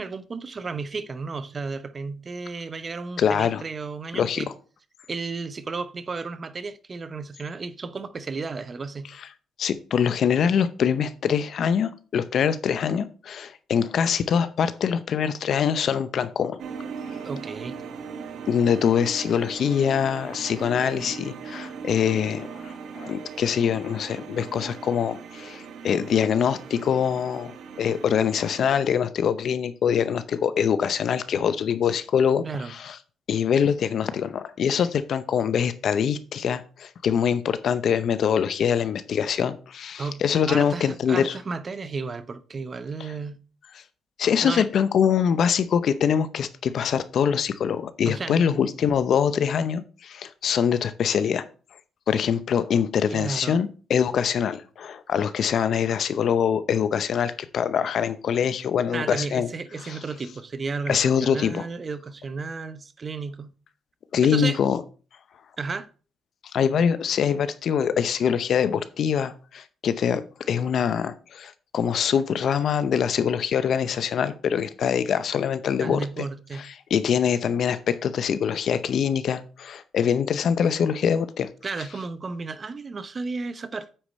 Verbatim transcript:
en algún punto se ramifican, ¿no? O sea, de repente va a llegar un Claro, semestre o un año que lógico. el psicólogo clínico va a ver unas materias que el organizacional y son como especialidades, algo así. Sí, por lo general los primeros tres años, los primeros tres años, en casi todas partes los primeros tres años son un plan común, Ok, donde tú ves psicología, psicoanálisis, eh, qué sé yo, no sé, ves cosas como eh, diagnóstico eh, organizacional, diagnóstico clínico, diagnóstico educacional, que es otro tipo de psicólogo, claro. y ves los diagnósticos, ¿no? Y eso es del plan común, ves estadística, que es muy importante, ves metodología de la investigación. Ok, Eso lo tenemos que hartas, entender. hartas materias igual, porque igual eh, Sí, eso no es el es, plan común básico que tenemos que, que pasar todos los psicólogos. Y o después sea, los últimos dos o tres años son de tu especialidad. Por ejemplo, claro, intervención educacional. A los que se van a ir a psicólogo educacional, que es para trabajar en colegio o en ah, también, educación, ese, ese es otro tipo, sería ese es otro tipo. organizacional, educacional, clínico. Entonces, Clínico, ajá, hay varios, sí, hay varios tipos. Hay psicología deportiva, que te, es una como subrama de la psicología organizacional, pero que está dedicada solamente al al deporte. deporte. Y tiene también aspectos de psicología clínica. Es bien interesante la psicología deportiva. Claro, es como un combinado. Ah, mira, no sabía esa parte.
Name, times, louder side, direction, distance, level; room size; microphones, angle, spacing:
voice 1, 0.0-4.5 5.1-9.1 17.2-17.8 32.4-32.7 40.0-40.2 40.5-43.4 44.4-44.7 48.1-48.4 53.1-53.6 58.9-63.5 64.2-64.6 65.6-65.9 75.8-76.7 81.6-83.9, right 4 dB, 35° right, 0.8 m, -33 dB
voice 2, 3.2-3.6 4.1-4.4 9.6-16.6 18.5-33.0 33.3-41.4 44.2-51.4 52.1-59.5 59.8-60.0 60.9-61.6 64.1-64.8 66.5-76.3 76.5-81.5, left 7 dB, 60° left, 0.7 m, -24 dB
sound 1, 16.6-28.8, right 5 dB, 75° right, 1.1 m, -39 dB
8.9 x 4.9 x 4.2 m
cardioid pair, 90°, 0 cm